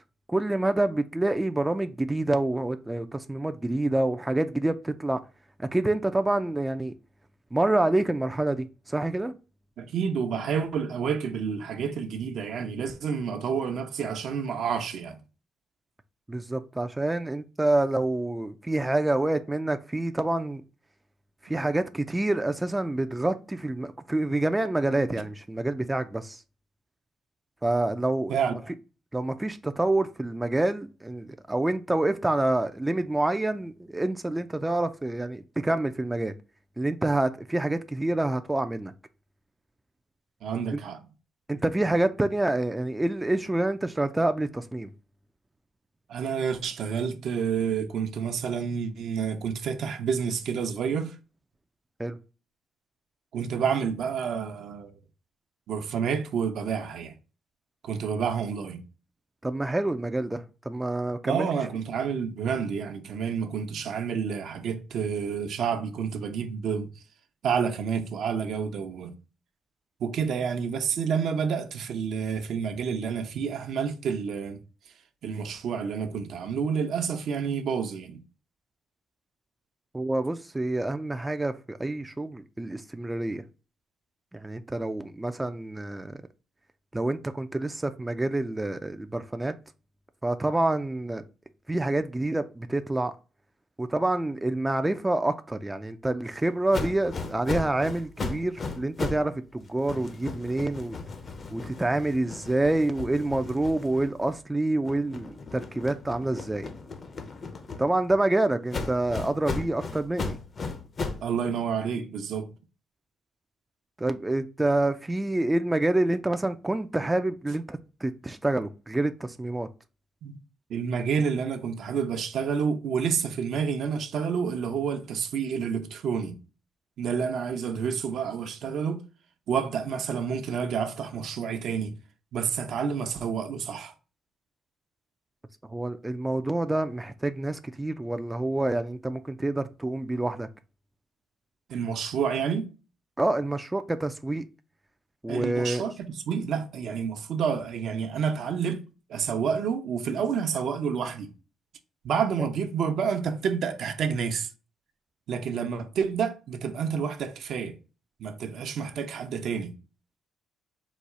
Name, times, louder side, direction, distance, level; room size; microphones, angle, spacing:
voice 1, 0.3-5.2 5.6-6.9 7.5-9.3 16.3-20.6 21.4-26.4 27.6-28.4 29.1-36.3 36.8-38.9 40.7-40.8 41.5-44.9 52.0-52.2 59.4-61.5 79.9-83.4 84.3-86.2 86.9-89.6 90.2-91.2 91.7-93.1 93.8-101.0 101.5-106.7 107.8-110.4 114.0-119.7 135.7-140.5 143.2-144.5 145.2-145.8, right 2 dB, 15° right, 0.4 m, -27 dB
voice 2, 9.8-15.2 28.3-28.6 40.4-41.0 46.1-51.2 53.3-54.9 55.7-57.1 57.8-58.8 61.3-66.9 67.4-69.1 70.0-74.6 75.2-78.2 111.2-112.5 120.2-120.4 120.7-126.4 127.0-129.0 129.5-131.9 132.3-133.9 141.7-142.7 145.3-148.8 149.1-151.3 152.0-154.5 155.3-157.7 158.2-159.7, right 6 dB, 70° right, 0.7 m, -29 dB
sound 1, 96.7-99.3 99.6-104.4 104.8-108.1 108.7-111.3, left 4 dB, 40° left, 0.7 m, -36 dB
4.1 x 2.4 x 4.6 m
cardioid pair, 90°, 0 cm